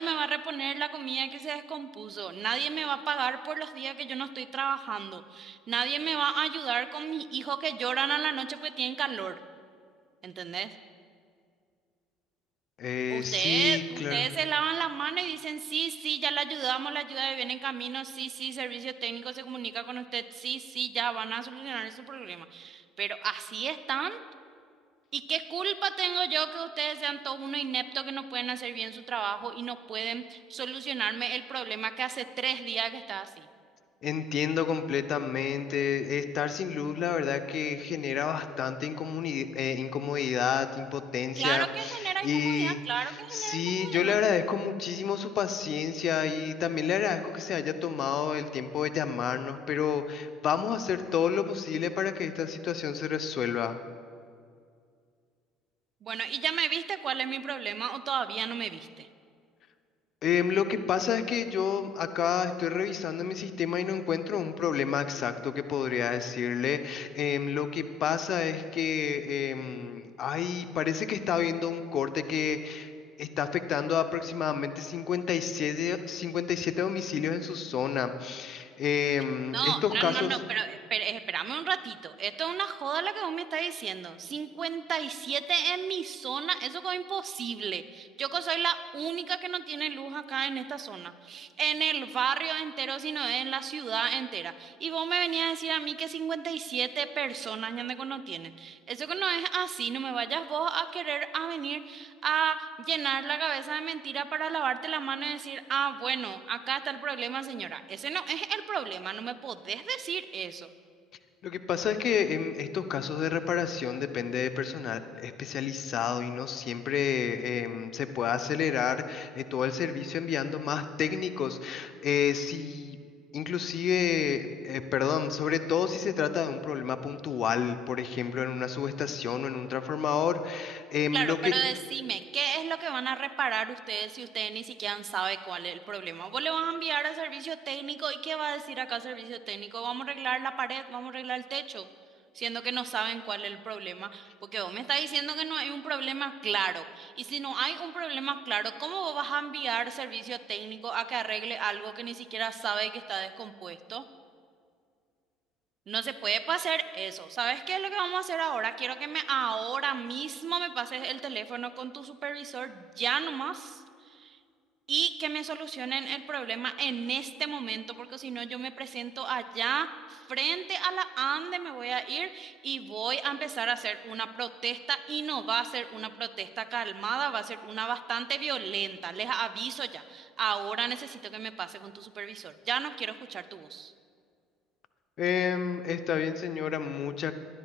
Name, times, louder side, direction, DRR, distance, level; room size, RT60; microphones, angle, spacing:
voice 1, 0.0-9.4 10.2-10.7 13.1-24.2 25.1-33.5 41.4-44.2 56.0-59.1 79.5-110.7 131.1-141.9 142.4-154.0 155.9-163.8 164.1-164.4 164.9-183.9, right 7 dB, 45° right, 11 dB, 0.6 m, -32 dB
voice 2, 12.8-14.3 34.0-53.8 60.2-72.9 73.2-80.4 111.4-123.0 123.3-131.5 185.2-187.3, left 8 dB, 55° left, 9 dB, 0.7 m, -30 dB
18.5 x 12.0 x 2.4 m, 2.2 s
supercardioid pair, 80°, 0 cm